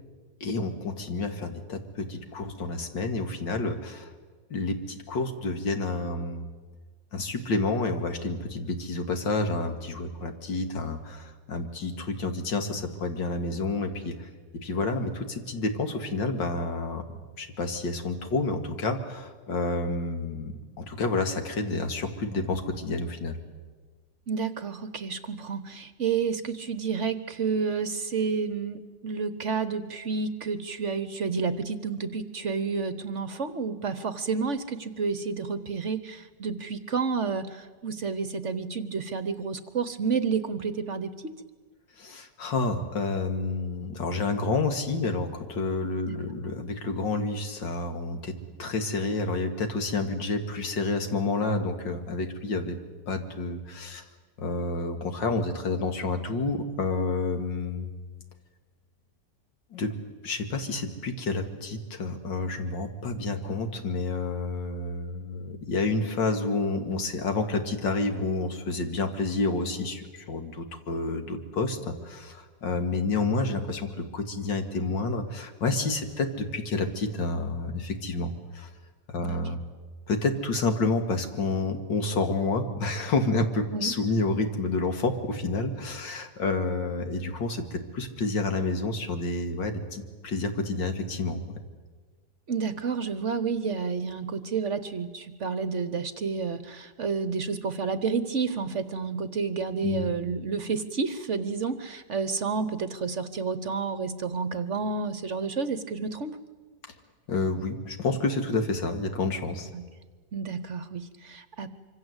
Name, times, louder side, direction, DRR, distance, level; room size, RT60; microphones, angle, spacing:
voice 1, 0.4-4.1 4.5-6.5 7.1-14.3 14.6-23.4 42.0-48.3 48.6-52.8 53.1-54.0 54.4-57.9 59.7-60.0 60.2-78.7 79.1-79.6 80.1-91.4 99.8-100.1 107.3-109.7, left 3 dB, 85° left, 6 dB, 2.7 m, -29 dB
voice 2, 24.3-41.3 79.2-79.4 83.7-83.9 92.5-106.4 109.7-109.8 110.3-111.7, right 5 dB, 50° right, 13 dB, 1.0 m, -30 dB
25.5 x 25.0 x 8.0 m, 1.4 s
omnidirectional pair, 1.9 m